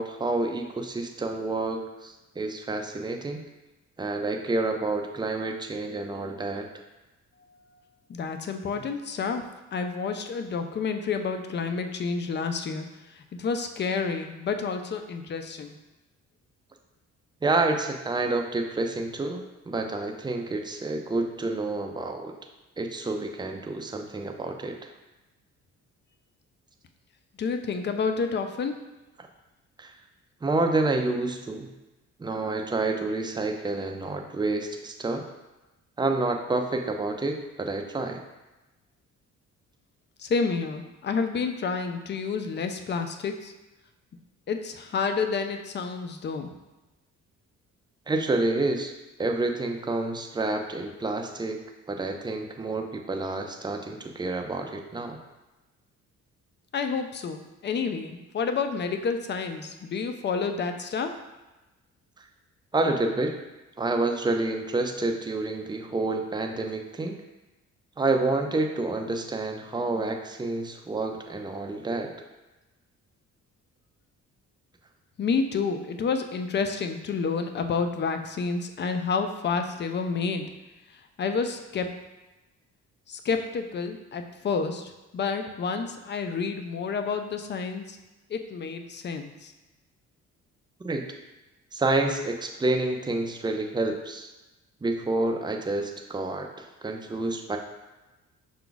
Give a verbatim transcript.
how ecosystem works is fascinating, and I care about climate change and all that. That's important stuff. I watched a documentary about climate change last year. It was scary but also interesting. Yeah, it's a kind of depressing too, but I think it's uh, good to know about it so we can do something about it. Do you think about it often? More than I used to. Now I try to recycle and not waste stuff. I'm not perfect about it, but I try. Same here. I have been trying to use less plastics. It's harder than it sounds though. It really is. Everything comes wrapped in plastic, but I think more people are starting to care about it now. I hope so. Anyway, what about medical science? Do you follow that stuff? A little bit. I was really interested during the whole pandemic thing. I wanted to understand how vaccines worked and all that. Me too. It was interesting to learn about vaccines and how fast they were made. I was skept- skeptical at first, but once I read more about the science, it made sense. Right. Science explaining things really helps. Before I just got confused by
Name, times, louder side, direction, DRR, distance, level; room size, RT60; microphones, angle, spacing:
voice 1, 0.0-3.4 4.0-6.7 8.8-8.9 17.4-22.3 22.8-24.8 29.8-29.9 30.4-31.7 32.2-35.3 36.0-38.2 48.1-48.9 49.2-51.6 51.9-55.2 62.2-62.3 62.7-63.3 63.8-67.2 68.0-72.1 90.8-91.0 91.7-94.3 94.8-97.6, right 2 dB, 15° right, 3 dB, 0.5 m, -28 dB
voice 2, 8.1-15.8 27.4-28.8 40.2-43.5 44.5-46.5 56.7-61.2 75.2-80.5 80.9-81.9 83.1-88.0 88.3-89.5, left 5 dB, 35° left, 7 dB, 0.5 m, -29 dB
5.8 x 2.3 x 3.9 m, 1.1 s
cardioid pair, 90°, 30 cm